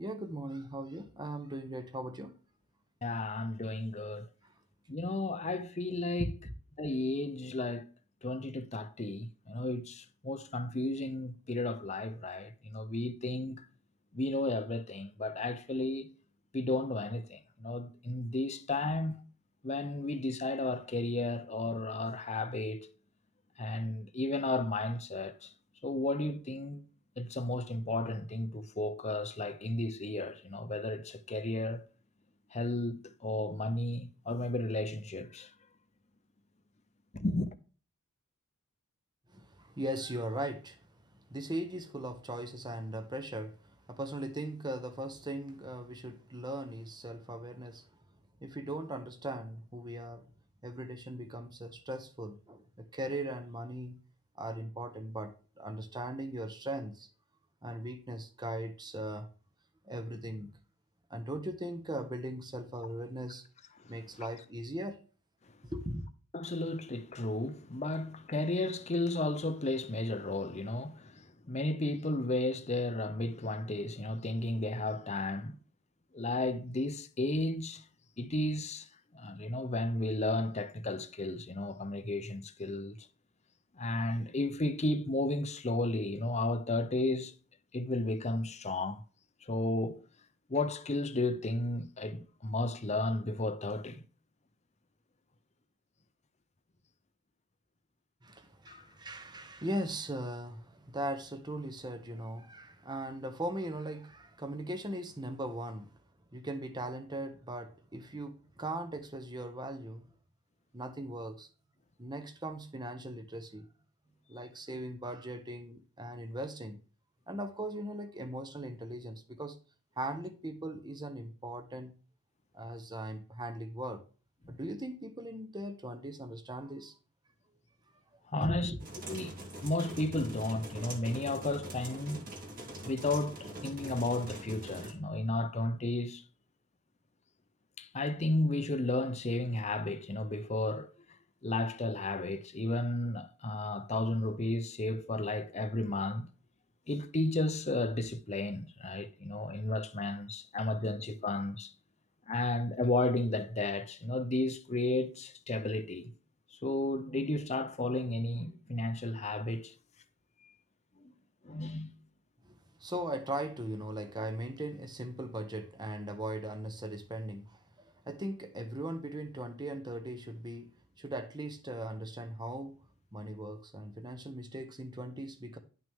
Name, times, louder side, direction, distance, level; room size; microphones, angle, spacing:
voice 1, 0.0-2.3 4.4-4.5 6.2-6.3 39.3-40.8 41.3-47.9 48.4-50.3 50.6-53.9 54.4-57.1 57.6-59.3 59.8-60.5 61.1-63.5 63.9-65.0 65.6-66.0 98.2-105.9 106.3-110.1 110.7-111.5 112.0-113.7 114.3-116.8 117.3-119.6 120.0-121.9 122.5-124.0 124.5-126.9 128.4-128.8 162.4-172.8 173.1-175.6, right 1 dB, 20° right, 1.0 m, -39 dB
voice 2, 3.0-4.3 4.9-6.3 6.8-7.9 8.2-13.6 14.1-16.1 16.5-19.2 19.6-22.9 23.6-25.5 25.8-26.8 27.2-31.8 32.5-35.5 37.1-37.5 64.2-64.3 66.3-75.6 76.1-77.8 78.2-78.9 79.1-83.0 83.8-87.3 87.7-89.0 89.4-90.0 90.5-94.0 98.7-98.9 124.5-124.6 128.3-128.7 129.1-129.3 129.6-132.2 132.8-136.2 137.8-140.9 141.4-146.3 146.9-151.7 152.3-156.1 156.5-159.7 161.0-161.1 161.4-161.9, left 2 dB, 30° left, 0.7 m, -33 dB
sound 1, 128.8-134.9, right 1 dB, 40° right, 2.5 m, -44 dB
11.0 x 6.0 x 3.6 m
head